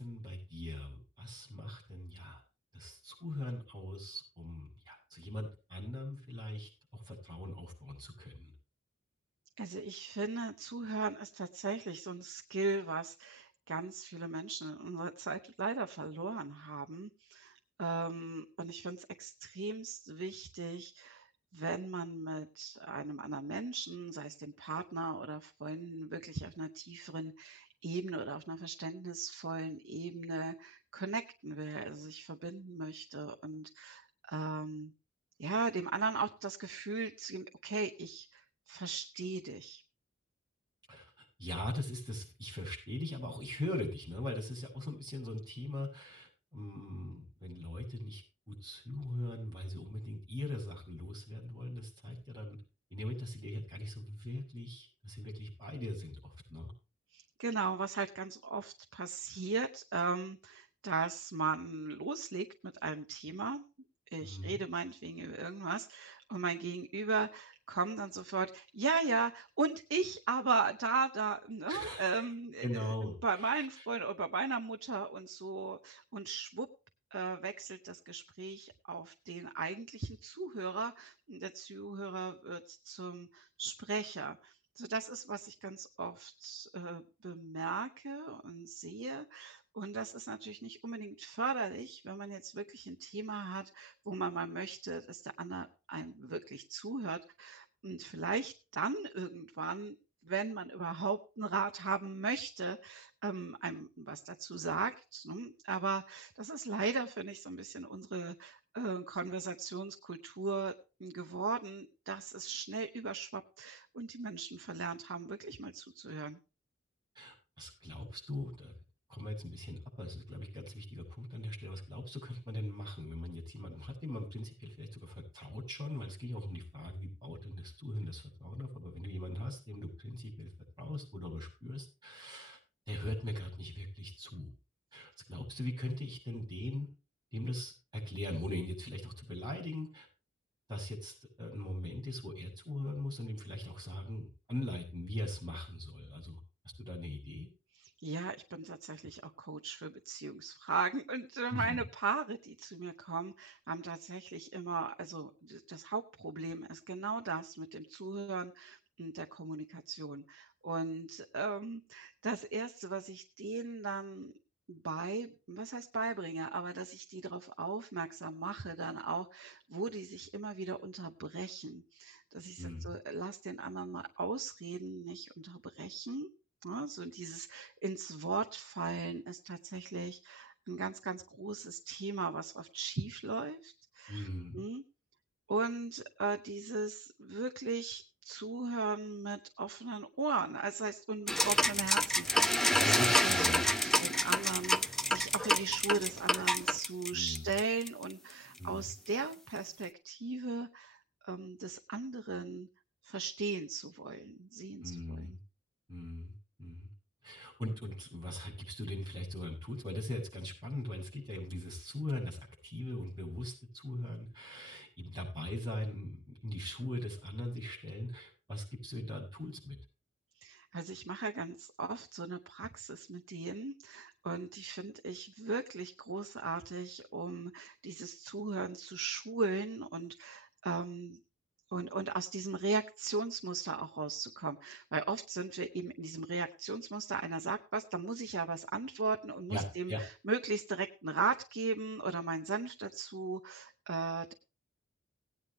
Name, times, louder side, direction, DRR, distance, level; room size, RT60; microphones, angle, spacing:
voice 1, 0.0-2.4 2.7-8.5 40.9-52.6 52.9-56.7 64.2-64.6 71.7-72.3 72.6-73.8 117.2-118.7 119.1-130.5 130.8-132.6 132.9-134.5 134.9-136.9 137.3-140.1 140.7-146.4 146.8-147.5 151.5-151.8 172.6-172.9 184.1-184.6 192.7-193.7 197.1-197.4 198.6-198.9 204.8-205.4 205.9-206.9 207.2-219.8 239.5-240.0, left 1 dB, 20° right, -2 dB, 7.2 m, -41 dB
voice 2, 9.6-21.3 21.5-34.9 35.4-39.8 57.1-63.6 64.1-76.7 77.1-100.0 100.2-110.7 111.0-116.4 147.7-164.3 164.7-176.3 176.6-184.3 184.5-184.8 185.5-202.7 203.0-205.4 220.4-231.2 231.7-244.3, right 4 dB, 80° right, 6 dB, 0.9 m, -38 dB
sound 1, 191.3-198.1, left 1 dB, ahead, 0.5 m, -29 dB
18.0 x 9.6 x 3.3 m, 0.31 s
head